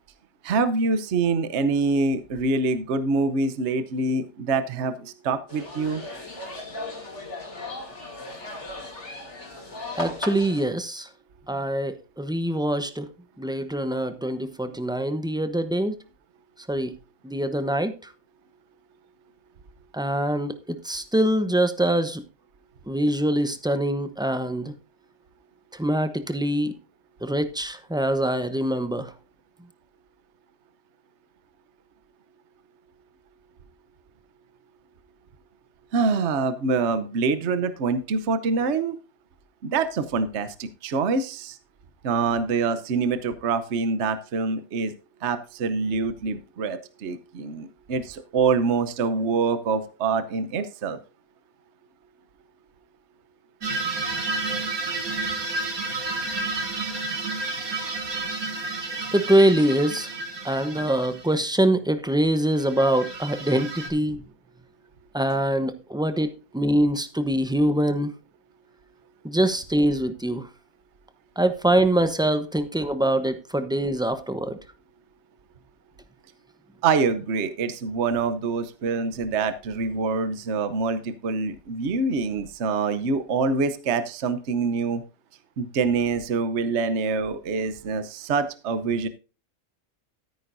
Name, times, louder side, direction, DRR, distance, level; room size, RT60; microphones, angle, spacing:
voice 1, 0.4-6.0 35.9-39.0 39.6-41.6 42.0-44.9 45.2-51.0 76.8-85.0 85.6-89.1, right 4 dB, 55° right, 11 dB, 1.1 m, -25 dB
sound 1, 5.5-10.6, left 2 dB, 50° left, 3.1 m, -37 dB
voice 2, 9.9-11.1 11.5-13.1 13.4-15.9 16.7-17.0 17.2-18.1 19.9-22.2 22.9-24.7 25.7-26.8 27.2-29.1 59.1-60.1 60.4-64.2 65.1-66.3 66.5-68.1 69.2-70.5 71.4-74.6, right 1 dB, 5° right, 9 dB, 0.6 m, -24 dB
sound 2, 53.6-61.4 62.5-63.9, right 3 dB, 75° right, 2.6 m, -31 dB
14.0 x 9.3 x 2.6 m, 0.33 s
omnidirectional pair, 1.5 m